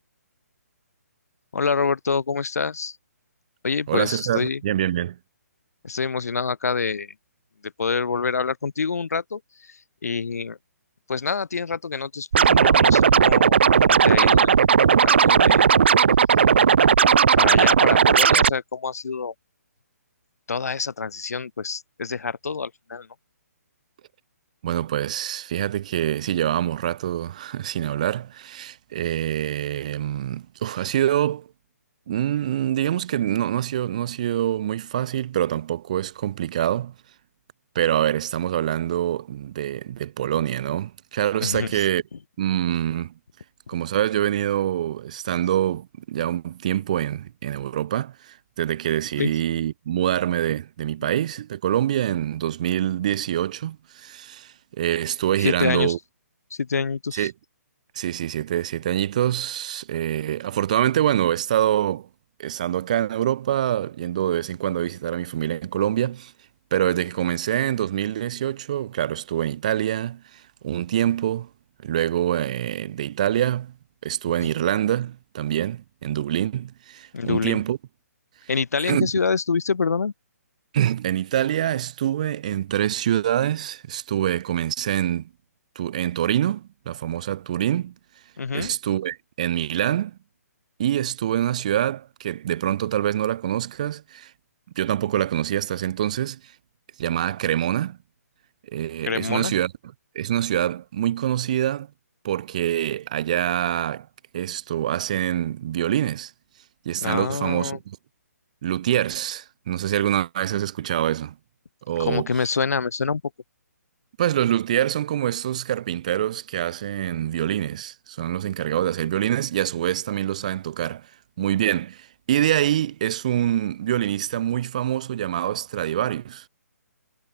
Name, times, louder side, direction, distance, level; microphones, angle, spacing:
voice 1, 1.5-3.0 3.6-4.6 5.8-7.1 7.6-10.6 11.1-14.5 14.8-15.7 17.3-19.3 20.5-23.1 41.4-41.8 49.2-49.3 51.0-51.1 55.4-55.9 56.5-57.3 74.4-74.5 77.1-77.6 78.5-80.1 88.4-88.7 99.1-99.5 107.0-107.8 112.0-113.2, left 5 dB, 65° left, 7.5 m, -26 dB
voice 2, 3.9-5.2 24.6-31.5 32.1-36.9 37.7-42.0 42.4-43.1 43.7-56.0 57.1-57.3 57.9-62.1 62.4-66.3 66.7-71.5 71.8-73.7 74.0-77.8 78.8-79.1 80.7-85.3 85.7-87.9 88.5-90.2 90.8-94.3 94.7-96.4 97.0-98.0 98.7-99.7 100.1-101.9 102.2-104.1 104.3-106.3 106.8-108.0 108.6-111.3 111.9-112.3 114.2-121.1 121.4-126.4, right 11 dB, 25° right, 3.1 m, -25 dB
Scratching (performance technique), 12.3-18.5, right 7 dB, 40° right, 0.9 m, -16 dB
hypercardioid pair, 180°, 9 cm